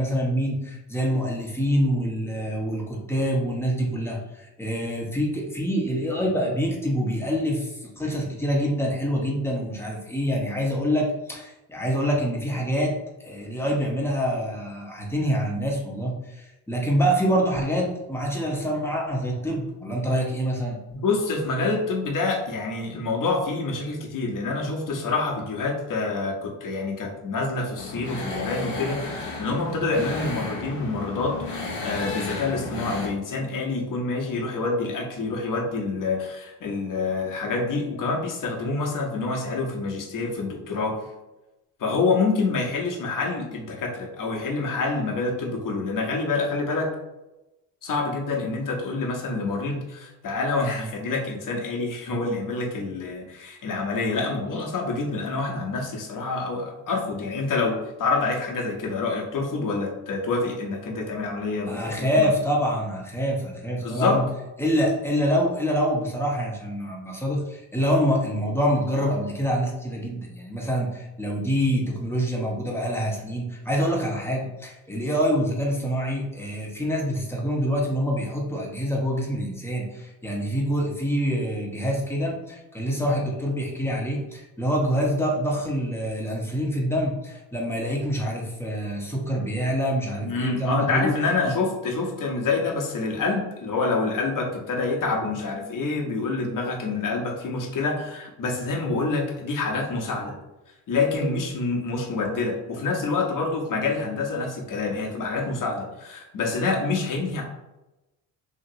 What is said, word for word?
مثلا مين زي المؤلفين والكتاب والناس دي كلها. في في الاي اي بقى بيكتب وبيالف قصص كتيره جدا حلوه جدا ومش عارف ايه. يعني عايز اقول لك عايز اقول لك ان في حاجات الاي اي بيعملها هتنهي على الناس والله. لكن بقى في برضه حاجات ما عادش نقدر نستغنى عنها زي الطب، ولا انت رايك ايه مثلا؟ بص، في مجال الطب ده يعني الموضوع فيه مشاكل كتير، لان انا شفت الصراحه فيديوهات آه، كنت يعني كانت نازله في الصين وفي اليابان وكده، ان هم ابتدوا يعملوا ممرضين وممرضات آه، بالذكاء الاصطناعي، بانسان آلي يكون ماشي يروح يودي الاكل، يروح يودي ال- ال- الحاجات دي، وكمان بيستخدموه مثلا في ان هو يساعدهم في الماجستير في الدكتوراه. فهو ممكن ما يحلش محل الدكاتره او يحل محل مجال الطب كله، لان خلي بالك خلي بالك صعب جدا ان انت تقول لي مثلا لمريض تعالى وانا هخلي لك انسان آلي هو اللي يعمل لك ال- العمليه. لا، الموضوع ده صعب جدا. انا واحد عن نفسي الصراحه أو- ارفض. يعني انت لو اتعرض عليك حاجه زي كده، رايك ترفض ولا ت- توافق انك انت تعمل عمليه بذكاء اصطناعي؟ اخاف طبعا، اخاف اخاف طبعا. بالظبط. الا الا لو الا لو بصراحه يعني عشان ابقى صادق، الا لو الم- الموضوع متجرب قبل كده على ناس كتيره جدا. يعني مثلا لو دي تكنولوجيا موجوده بقى لها سنين. عايز اقول لك على حاجه، الاي اي والذكاء الاصطناعي آه، في ناس بتستخدمهم دلوقتي ان هم بيحطوا اجهزه جوه جسم الانسان. يعني في جو في آه، جهاز كده، كان لسه واحد دكتور بيحكي لي عليه، اللي هو الجهاز ده ضخ ال- الانسولين في الدم. لما يلاقيك مش عارف آه، السكر بيعلى مش عارف ايه امم الكلام اه ده انت عارف كله. ان انا شفت شفت زي ده بس للقلب، اللي هو لو قلبك ابتدى يتعب ومش عارف ايه بيقول لدماغك ان قلبك فيه مشكله. بس زي ما بقول لك دي حاجات مساعده، لكن مش مش مبدله. وفي نفس الوقت برضه في مجال الهندسه نفس الكلام، هي تبقى حاجات مساعده، بس ده مش هينهي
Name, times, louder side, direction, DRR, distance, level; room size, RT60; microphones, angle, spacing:
voice 1, 0.0-12.9 13.2-20.8 61.7-64.2 64.6-91.2 91.5-91.6, equal, 5° left, -2 dB, 0.9 m, -26 dB
voice 2, 20.9-41.0 41.8-46.9 47.8-62.3 63.8-64.2 90.2-100.4 100.9-107.4, left 3 dB, 45° left, 0 dB, 0.9 m, -27 dB
sound 1, 27.8-33.1, left 3 dB, 65° left, 0.8 m, -33 dB
2.9 x 2.8 x 2.7 m, 0.98 s
supercardioid pair, 65°, 46 cm